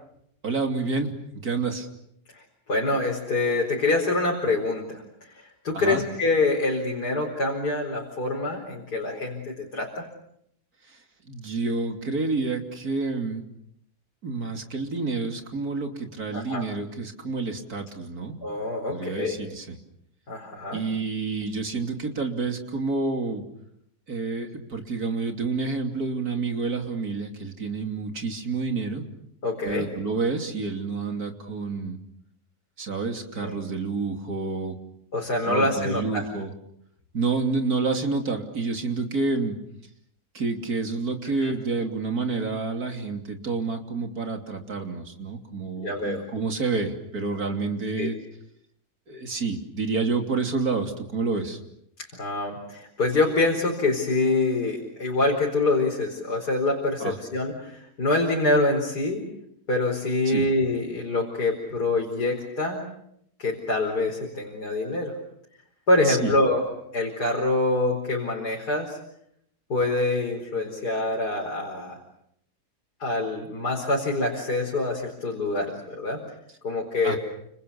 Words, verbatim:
Hola, muy bien, ¿en qué andas? Bueno, este, te quería hacer una pregunta. ¿Tú crees Ajá. que el dinero cambia la forma en que la gente te trata? Yo creería que mm, más que el dinero es como lo que trae el Ajá. dinero, que es como el estatus, ¿no? Oh, Podría okey. decirse. Ajá. Y yo siento que tal vez como, eh, porque digamos, yo tengo un ejemplo de un amigo de la familia que él tiene muchísimo dinero, pero tú Okey. lo ves y él no anda con, ¿sabes? Carros de lujo, O sea, no lo ropa hace de notar. lujo. No, no, no lo hace notar. Y yo siento que, que, que eso es lo que Ujú. de alguna manera la gente toma como para tratarnos, ¿no? Como, Ya como, veo. como se ve, pero realmente Sí. eh, sí, diría yo por esos lados. ¿Tú cómo lo ves? Ah, pues yo pienso que sí, igual que tú lo dices, o sea, es la Ah, percepción, no el dinero en sí, pero sí, sí lo que proyecta que tal vez se tenga dinero. Por sí, ejemplo, el carro que manejas puede influenciar a a al más fácil acceso a ciertos lugares, ¿verdad? Como ah, que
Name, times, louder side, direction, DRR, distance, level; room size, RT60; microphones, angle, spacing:
voice 1, 0.4-1.1 1.4-1.9 5.7-6.0 11.3-13.4 14.2-18.4 18.9-19.8 20.7-23.4 24.1-29.0 29.7-32.0 32.8-34.8 35.5-36.5 37.1-39.6 40.3-48.2 49.1-51.6 57.0-57.2 60.3-60.5 66.1-66.3 77.0-77.2, right 4 dB, 65° right, 4 dB, 3.5 m, -29 dB
voice 2, 2.7-5.0 5.4-10.1 16.3-16.7 18.4-19.4 20.3-20.8 29.4-29.9 33.4-33.6 35.1-36.3 41.4-41.5 45.8-46.2 48.0-48.1 52.1-59.2 59.7-62.8 63.4-65.1 65.9-66.7 66.9-69.0 69.7-72.0 73.0-76.2 76.6-77.2, left 2 dB, 80° left, -1 dB, 5.1 m, -25 dB
29.5 x 27.0 x 7.0 m, 0.76 s
omnidirectional pair, 1.7 m